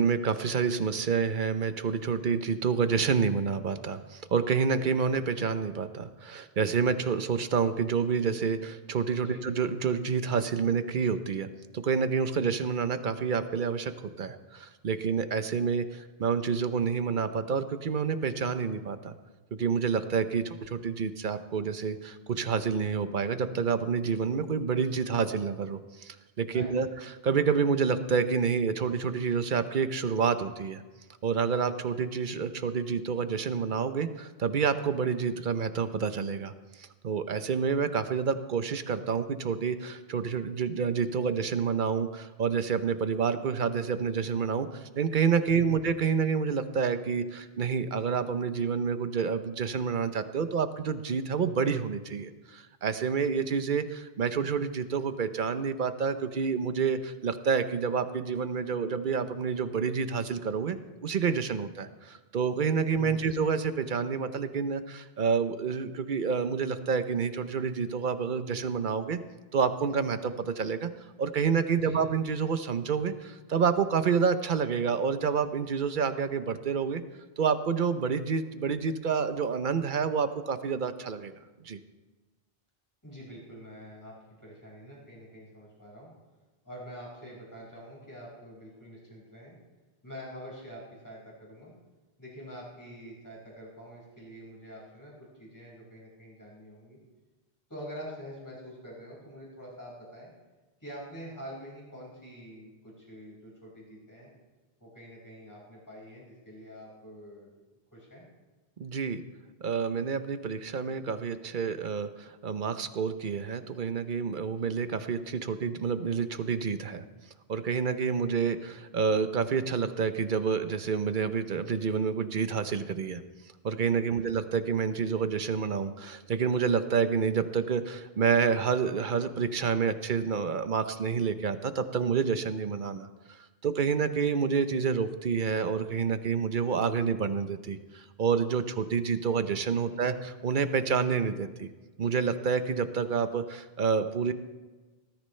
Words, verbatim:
में काफ़ी सारी समस्याएँ हैं, मैं छोटी-छोटी जीतों का जश्न नहीं मना पाता और कहीं न कहीं मैं उन्हें पहचान नहीं पाता। जैसे मैं छो सोचता हूँ कि जो भी जैसे छोटी-छोटी जो जो जो जीत हासिल मैंने की होती है, तो कहीं न कहीं उसका जश्न मनाना काफ़ी आपके लिए आवश्यक होता है। लेकिन ऐसे में मैं उन चीज़ों को नहीं मना पाता और क्योंकि मैं उन्हें पहचान ही नहीं पाता। क्योंकि मुझे लगता है कि छोटी-छोटी जीत से आपको जैसे कुछ हासिल नहीं हो पाएगा, जब तक आप अपने जीवन में कोई बड़ी जीत हासिल ना करो। लेकिन कभी-कभी मुझे लगता है कि नहीं, ये छोटी-छोटी चीज़ों से आपकी एक शुरुआत होती है और अगर आप छोटी चीज़ छोटी जीतों का जश्न मनाओगे, तभी आपको बड़ी जीत का महत्व पता चलेगा। तो ऐसे में मैं काफ़ी ज़्यादा कोशिश करता हूँ कि छोटी छोटी-छोटी जी ज जीतों का जश्न मनाऊँ और जैसे अपने परिवार के साथ जैसे अपने जश्न मनाऊँ। लेकिन कहीं न कहीं मुझे कहीं न कहीं मुझे लगता है कि नहीं, अगर आप अपने जीवन में कुछ ज जश्न मनाना चाहते हो, तो आपकी जो जीत है वो बड़ी होनी चाहिए। ऐसे में ये चीज़ें मैं छोटी-छोटी जीतों को पहचान नहीं पाता, क्योंकि मुझे लगता है कि जब आपके जीवन में जो जब भी आप अपनी जो बड़ी जीत हासिल करोगे, उसी का ही जश्न होता है। तो कहीं न कहीं मैं इन चीज़ों को ऐसे पहचान नहीं पाता, लेकिन अ, व क्योंकि अ, मुझे लगता है कि नहीं, छोटी-छोटी जीतों का आप अगर जश्न मनाओगे, तो आपको उनका महत्व पता चलेगा और कहीं न कहीं जब आप इन चीज़ों को समझोगे, तब आपको काफ़ी ज़्यादा अच्छा लगेगा और जब आप इन चीज़ों से आगे-आगे बढ़ते रहोगे, तो आपको जो बड़ी जीत बड़ी जीत का जो आनंद है, वो आपको काफ़ी ज़्यादा अच्छा लगेगा। जी। जी, बिल्कुल, मैं आपकी परेशानी ना कहीं न कहीं समझ पा रहा हूँ और मैं आपसे बताना चाहूँगा कि आप बिल्कुल निश्चिंत रहें, मैं अवश्य आपकी सहायता करूँगा। देखिए, मैं आपकी सहायता कर पाऊँ इसके लिए मुझे आपसे ना कुछ चीज़ें हैं जो कहीं न कहीं जाननी होंगी। तो अगर आप सहज महसूस कर रहे हो तो मुझे थोड़ा-सा आप बताएँ कि आपने हाल में ही कौन-सी कुछ जो छोटी जीतें हैं, वो कहीं न कहीं आपने पाई हैं जिसके लिए आप अ, खुश हैं? जी। अ, मैंने अपनी परीक्षा में काफ़ी अच्छे अ अ, मार्क्स स्कोर किए हैं, तो कहीं न कहीं म वो मेरे लिए काफ़ी अच्छी छोटी मतलब मेरे लिए छोटी जीत है। और कहीं न कहीं मुझे अ, काफ़ी अच्छा लगता है कि जब जैसे मैंने अभी त अपने जीवन में कुछ जीत हासिल करी है और कहीं न कहीं मुझे लगता है कि मैं इन चीज़ों का जश्न मनाऊँ। लेकिन मुझे लगता है कि नहीं, जब तक मैं हर हर परीक्षा में अच्छे न मार्क्स नहीं लेके आता, तब तक मुझे जश्न नहीं मनाना। तो कहीं न कहीं मुझे ये चीज़ें रोकती है और कहीं न कहीं मुझे वो आगे नहीं बढ़ने देती। और जो छोटी जीतों का जश्न होता है, उन्हें पहचानने नहीं देती। मुझे लगता है कि जब तक आप अ, पूरी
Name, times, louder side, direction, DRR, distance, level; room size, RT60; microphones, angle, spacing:
voice 1, 0.0-11.5 11.7-19.1 19.5-26.9 27.2-30.8 31.2-69.2 69.5-70.9 71.2-77.0 77.4-81.3 81.6-81.8 108.8-109.2 109.6-117.0 117.5-123.2 123.6-141.7 142.0-144.3, right 6 dB, 55° right, 10 dB, 0.9 m, -28 dB
voice 2, 26.5-26.9 45.5-45.8 62.9-63.3 71.7-72.0 83.0-86.1 86.6-89.5 90.0-91.7 92.2-97.0 97.7-100.3 100.8-104.3 104.8-107.5 107.9-108.2 124.1-124.3 139.9-140.2, equal, 20° left, -5 dB, 5.2 m, -46 dB
19.0 x 13.5 x 3.2 m, 1.2 s
omnidirectional pair, 1.0 m